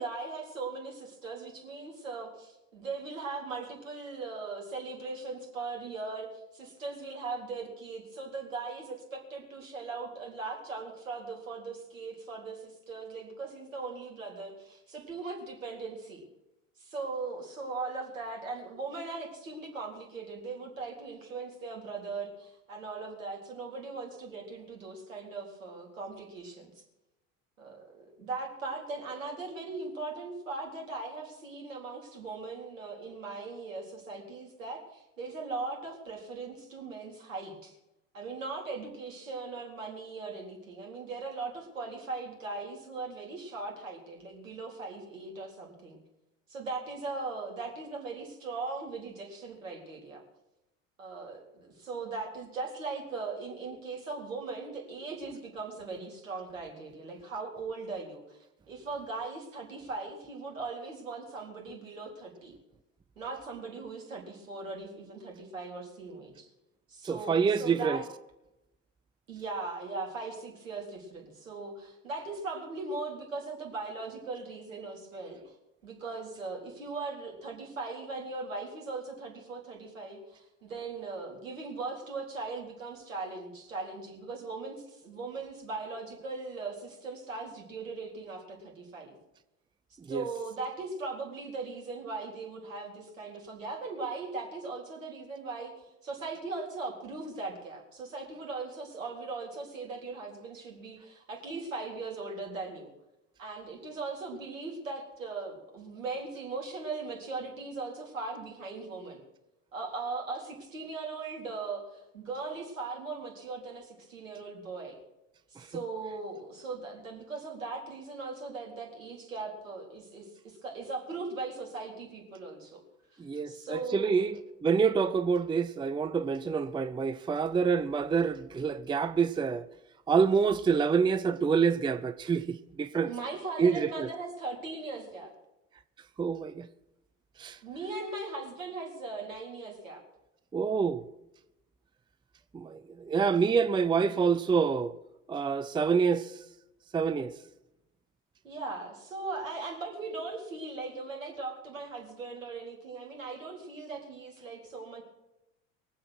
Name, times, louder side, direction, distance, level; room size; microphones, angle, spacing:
voice 1, 0.0-16.2 16.8-26.8 27.6-37.8 38.1-46.0 46.5-50.2 51.0-58.4 58.7-62.5 63.2-66.5 66.9-68.0 69.3-75.5 75.8-89.1 90.1-102.9 103.4-109.2 109.7-115.0 115.5-122.8 123.1-124.2 133.1-135.3 137.6-140.0 144.0-144.3 148.4-155.0, right 3 dB, 80° right, 4.0 m, -39 dB
voice 2, 67.0-68.0 90.1-90.2 115.6-115.7 123.2-124.4 124.6-129.7 130.1-133.1 133.6-134.1 136.2-136.7 137.4-137.6 140.5-141.0 142.5-144.9 145.3-146.4 146.9-147.3, right 6 dB, 10° right, 0.6 m, -27 dB
23.0 x 7.8 x 6.2 m
figure-of-eight pair, 70°, 39 cm